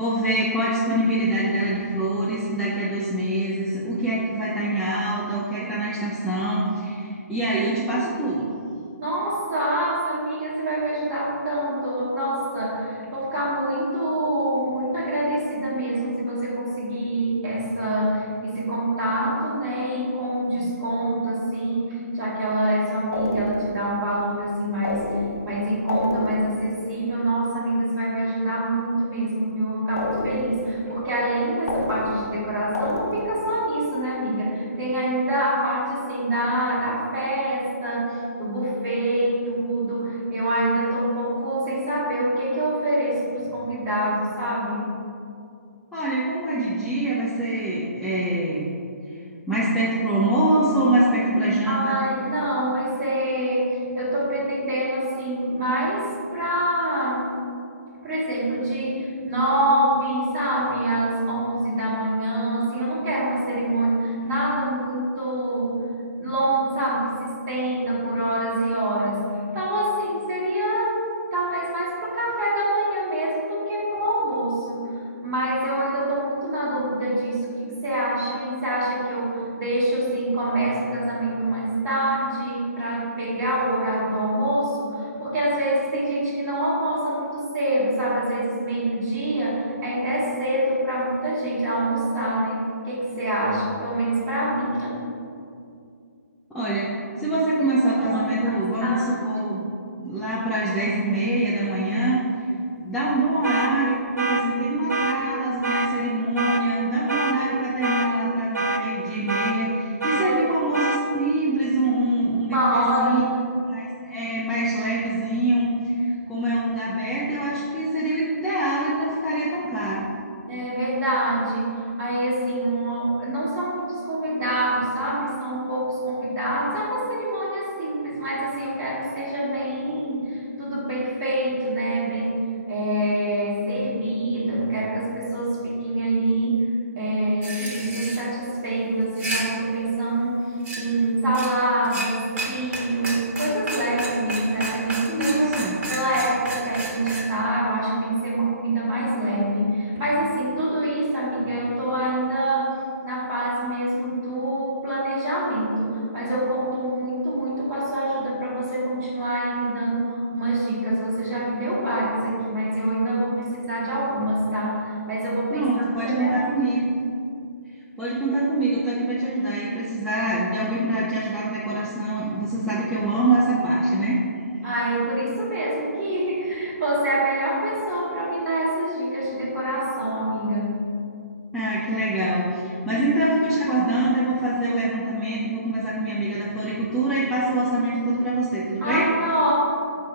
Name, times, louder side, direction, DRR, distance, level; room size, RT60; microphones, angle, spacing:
voice 1, 0.0-8.5 20.6-20.7 45.9-48.7 49.5-52.0 96.5-99.6 100.0-102.2 102.8-113.2 113.6-115.7 116.3-120.1 145.1-145.8 165.5-166.9 168.0-174.2 181.5-189.0, right 1 dB, ahead, -10 dB, 0.3 m, -24 dB
voice 2, 9.0-45.0 51.7-57.3 58.0-65.8 66.2-71.0 71.3-74.9 75.2-95.0 97.6-97.7 98.0-98.2 98.5-99.2 110.1-110.4 112.4-113.4 120.5-136.6 137.0-140.4 140.7-145.6 145.9-152.7 153.0-165.7 166.0-166.4 174.6-180.9 182.9-183.0 188.8-189.5, right 1 dB, 25° right, -7 dB, 1.3 m, -25 dB
sound 1, 23.1-23.8 24.8-25.6 25.9-26.6 30.0-30.7 31.7-32.4 32.7-33.5, left 2 dB, 70° left, 0.6 m, -29 dB
sound 2, 103.4-103.7 104.2-104.4 104.9-105.2 105.6-105.9 106.4-106.6 107.1-107.4 107.8-108.1 108.5-108.8 109.3-109.5 110.0-110.3 110.7-111.0, right 2 dB, 85° right, 0.4 m, -25 dB
sound 3, 137.4-138.2 139.0-139.4 140.6-140.8 141.3-141.5 141.8-142.1 142.4-142.5 142.7-142.8 143.0-147.2, right 1 dB, 45° right, 1.1 m, -30 dB
5.4 x 2.1 x 4.3 m, 2.4 s
figure-of-eight pair, 145°, 9 cm